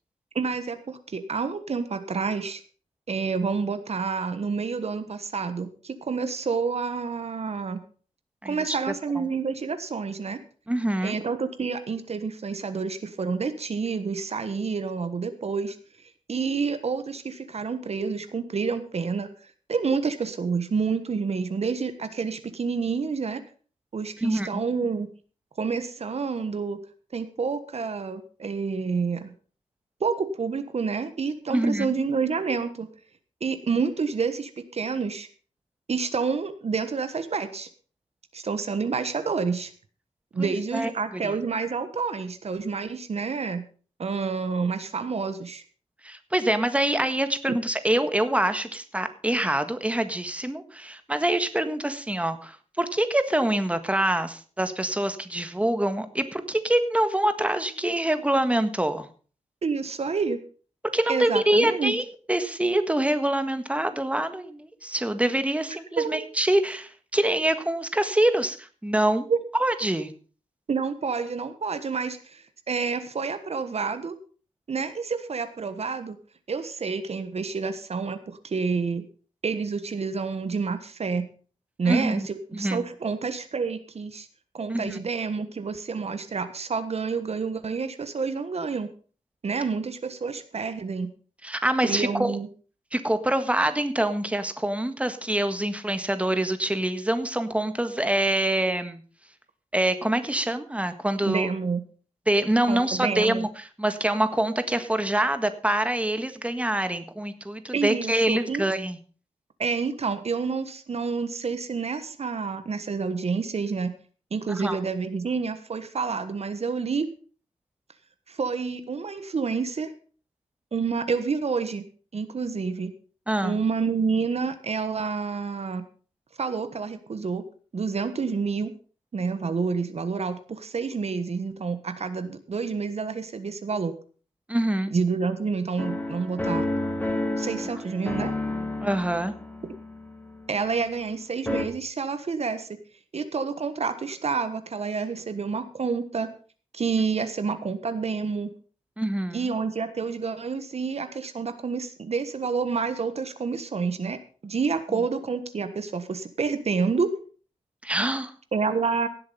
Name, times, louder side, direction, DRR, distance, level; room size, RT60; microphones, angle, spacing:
voice 1, 0.3-2.6 3.1-7.8 8.4-10.4 11.0-15.8 16.3-19.3 19.7-23.4 23.9-25.1 25.6-26.8 27.1-29.3 30.0-32.9 33.4-35.3 35.9-37.7 38.3-39.7 40.3-43.6 44.0-45.6 47.4-47.6 59.6-60.4 61.1-61.9 66.0-66.2 69.3-69.4 70.7-74.2 74.7-76.2 76.5-79.0 79.4-81.3 81.8-84.3 84.5-88.9 89.4-91.1 91.8-92.5 101.2-101.8 102.7-103.5 107.7-108.7 109.6-113.9 114.3-117.1 118.3-119.9 120.7-121.8 122.1-122.9 123.4-125.8 126.4-127.4 127.7-128.7 129.1-133.9 134.9-136.7 137.4-138.3 140.5-142.7 143.1-146.3 146.7-148.5 149.3-154.2 154.4-157.1 158.5-159.1, right 5 dB, 60° right, 10 dB, 1.3 m, -28 dB
voice 2, 8.4-8.8 9.1-9.2 10.7-11.2 24.2-24.6 31.5-31.9 40.4-41.4 46.0-59.1 60.9-62.0 62.3-69.2 69.5-70.1 81.8-82.3 82.5-82.8 84.7-85.0 91.4-92.3 92.9-99.0 99.7-101.5 102.3-109.0 114.5-114.8 123.3-123.6 134.5-134.9 138.8-139.3 149.0-149.5 157.8-158.3, right 1 dB, 10° right, 9 dB, 1.6 m, -25 dB
sound 1, 135.8-141.1 141.5-141.7, left 2 dB, 15° left, 2.3 m, -31 dB
17.5 x 7.8 x 5.5 m, 0.41 s
wide cardioid pair, 100°, 12 cm